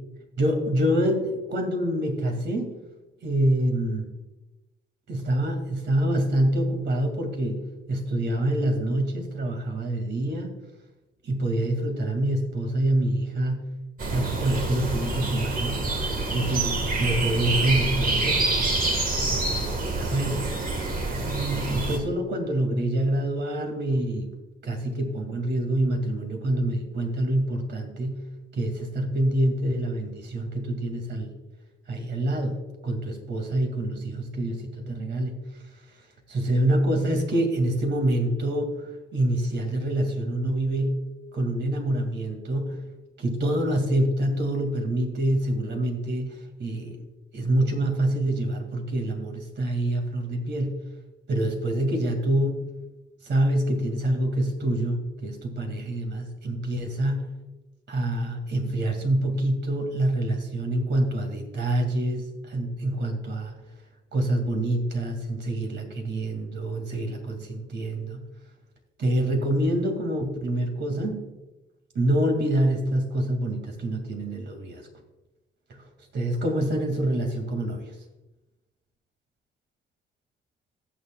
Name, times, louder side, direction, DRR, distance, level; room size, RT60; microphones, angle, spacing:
voice 1, 0.4-2.8 3.2-4.1 5.1-7.6 7.9-10.5 11.2-13.7 14.1-15.9 16.3-18.4 19.3-19.5 20.0-20.5 21.3-24.3 24.6-28.3 28.5-31.3 31.9-35.4 36.3-38.7 39.1-41.0 41.3-42.8 43.2-47.0 47.3-50.8 51.3-52.6 53.2-57.3 57.9-63.5 64.1-68.2 69.0-71.3 71.9-74.8 75.8-75.9 76.1-77.9, right 1 dB, 60° right, 4 dB, 2.4 m, -26 dB
sound 1, 14.0-22.0, right 2 dB, 45° right, 1.7 m, -27 dB
19.5 x 6.8 x 2.4 m, 1.0 s
cardioid pair, 90°, 20 cm